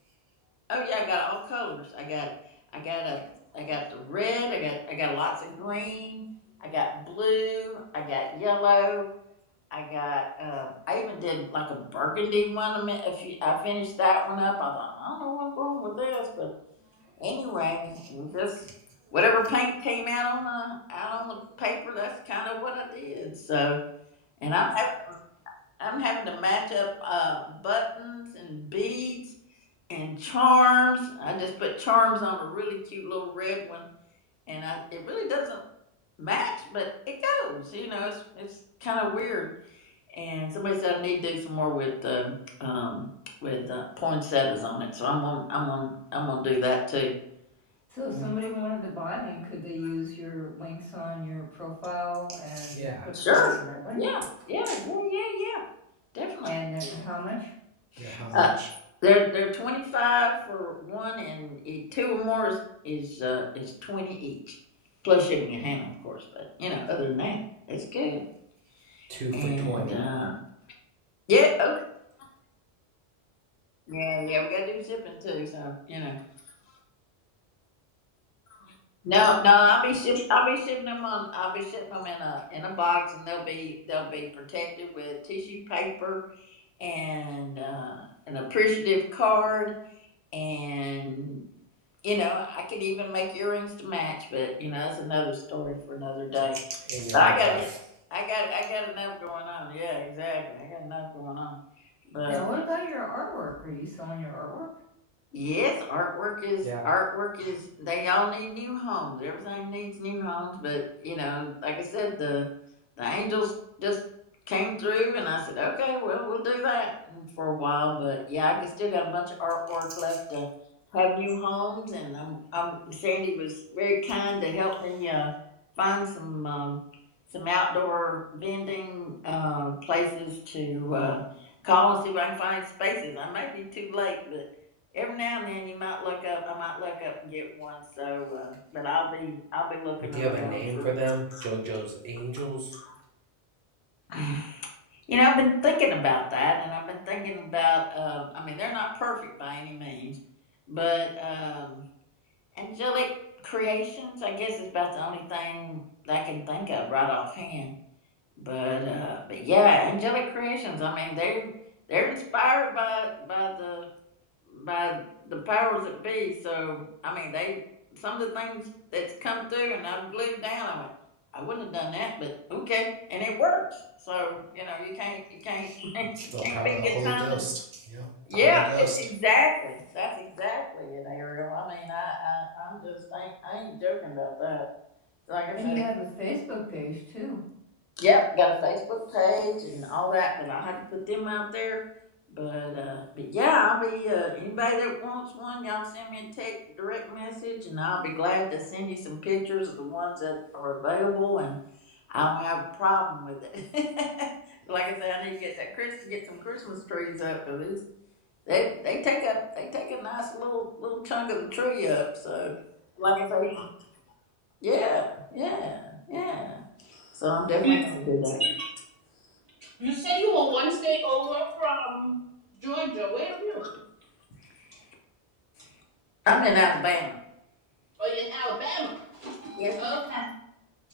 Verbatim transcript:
Oh yeah, I got all colors. I got, I got a, I got the red. I got, I got lots of green. I got blue. I got yellow. I got. Uh, I even did like a burgundy one. A minute. If you, I finished that one up, I thought I don't know what's wrong with this, but anyway, just whatever paint came out on the out on the paper, that's kind of what I did. So, and I'm having, I'm having to match up uh, buttons and beads and charms. I just put charms on a really cute little red one, and I, it really doesn't match, but it goes. You know, it's it's kind of weird. And somebody said I need to do some more with uh, um, with uh, poinsettias on it, so I'm on I'm on I'm gonna do that too. So if somebody wanted to buy me, could they use your links on your profile and yeah, put sure, yeah, yeah, yeah, yeah, yeah, definitely. And how much? Yeah, how much? Uh, they're they're twenty-five for one, and two or more is is, uh, is twenty each, plus shipping and handling, of course. But you know, other than that, it's good. Two for and, twenty. Uh, yeah. Okay. Yeah, yeah, we gotta do shipping too, so you know. No, no, I'll be shipping. I'll be shipping them on. I'll be shipping them in a in a box, and they'll be they'll be protected with tissue paper and uh, an appreciative card, and you know I could even make earrings to match. But you know that's another story for another day. So I got I got I got enough going on. Yeah, exactly. I got enough going on. But now, what about your artwork? Are you selling your artwork? Yes, artwork is yeah. artwork is. They all need new homes. Everything needs new homes, but you know, like I said, the the angels just came through, and I said, okay, well, we'll do that for a while. But yeah, I still got a bunch of artwork left to have new homes, and I'm, I'm Sandy was very kind to help me uh, find some um, some outdoor vending uh, places to uh, call and see if I can find spaces. I might be too late, but. Every now and then you might look up. I might look up and get one. So, uh, but I'll be I'll be looking. Do you have a name for them? JoJo's Angels. You know, I've been thinking about that, and I've been thinking about. Uh, I mean, they're not perfect by any means, but um, Angelic Creations, I guess, is about the only thing that I can think of right offhand. But uh, but yeah, Angelic Creations. I mean, they they're inspired by by the. by the powers that be, so I mean they some of the things that's come through and I've glued down. I went, I wouldn't have done that, but okay, and it works. So you know you can't you can't you can't be good time. Yeah, yeah exactly. That's exactly it, Ariel. I mean I, I I'm just ain't I ain't joking about that. So like I and said, you have a Facebook page too. Yep, got a Facebook page and all that, but I have to put them out there. But uh, but yeah, I'll be uh, anybody that wants one, y'all send me a text, direct message, and I'll be glad to send you some pictures of the ones that are available, and I don't have a problem with it. Like I said, I need to get that Chris get some Christmas trees up because they they take a they take a nice little little chunk of the tree up. So like I say, yeah, yeah, yeah. So I'm definitely gonna do that. You said you were one state over from Georgia. Where are you? I'm in Alabama. Oh, you're in Alabama? Yes. Okay.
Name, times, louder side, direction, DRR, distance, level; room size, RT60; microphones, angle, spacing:
voice 1, 0.7-2.3 2.7-3.2 3.5-6.2 6.6-9.1 9.7-16.5 17.2-18.7 19.1-23.8 24.4-25.2 25.8-29.2 29.9-33.8 34.5-35.6 36.2-38.5 38.8-39.5 40.1-42.3 42.6-43.1 43.4-47.1 48.1-48.3 53.1-53.6 54.0-54.2 54.5-55.6 56.1-56.5 56.8-56.9 58.0-58.6 59.0-62.6 62.8-64.6 65.0-67.4 67.7-68.2 69.0-70.3 71.3-71.7 73.9-76.1 79.0-86.2 86.8-89.7 90.3-91.5 92.0-96.6 97.1-97.7 98.1-101.5 102.1-102.4 105.3-112.5 113.0-113.5 113.8-114.0 114.5-120.5 120.9-125.3 125.8-126.8 127.3-134.4 134.9-140.9 144.1-144.7 145.1-150.1 150.7-151.8 152.6-153.1 153.4-157.7 158.4-161.5 161.9-163.9 164.5-167.6 168.0-170.9 171.3-173.8 174.1-176.1 176.4-177.4 178.3-184.7 185.3-185.8 188.0-191.8 192.3-201.6 202.1-204.3 204.7-207.8 208.5-212.5 213.0-213.7 214.6-216.6 216.9-218.4 226.3-227.2 229.6-230.2, left 4 dB, 75° left, 1 dB, 0.8 m, -28 dB
voice 2, 21.1-21.5 52.6-53.1 54.7-54.8 56.8-56.9 58.0-58.7 69.1-70.0 96.9-97.6 106.6-106.9 120.1-120.2 140.0-142.8 175.6-175.8 176.2-179.0, right 3 dB, 75° right, 0 dB, 0.8 m, -32 dB
voice 3, 47.9-54.0 56.4-57.5 102.3-104.7 122.2-122.4 185.6-187.4, left 1 dB, ahead, -6 dB, 0.7 m, -34 dB
voice 4, 219.6-222.2 222.6-223.6 228.0-228.9 229.2-230.2, right 2 dB, 45° right, -5 dB, 0.5 m, -28 dB
2.5 x 2.1 x 2.9 m, 0.75 s
omnidirectional pair, 1.1 m